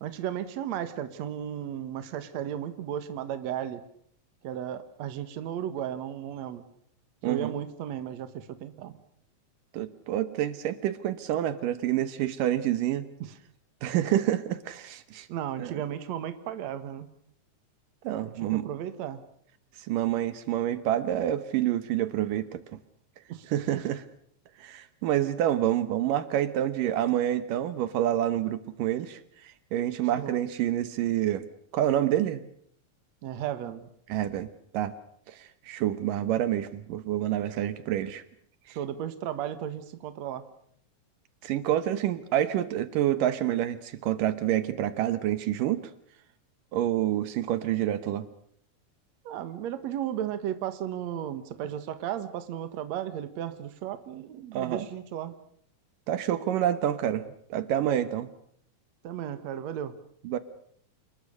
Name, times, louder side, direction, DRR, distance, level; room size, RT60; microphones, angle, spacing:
voice 1, 0.0-3.8 4.4-6.6 7.3-9.0 13.2-13.4 15.3-17.1 18.2-19.2 23.3-23.8 30.2-30.4 33.2-33.9 38.7-40.5 49.2-55.4 59.0-60.0, right 10 dB, 60° right, 11 dB, 2.5 m, -35 dB
voice 2, 7.2-7.5 9.7-13.1 13.8-15.3 15.6-15.7 18.0-18.6 19.9-22.8 23.5-24.0 24.6-29.2 29.4-31.5 31.7-32.5 34.1-34.5 34.7-34.9 35.3-38.2 38.7-38.8 41.4-45.8 46.7-48.3 54.5-54.9 56.1-57.2 57.5-58.3 60.2-60.4, right 12 dB, 85° right, 13 dB, 2.8 m, -28 dB
28.0 x 21.0 x 6.5 m, 0.64 s
omnidirectional pair, 3.8 m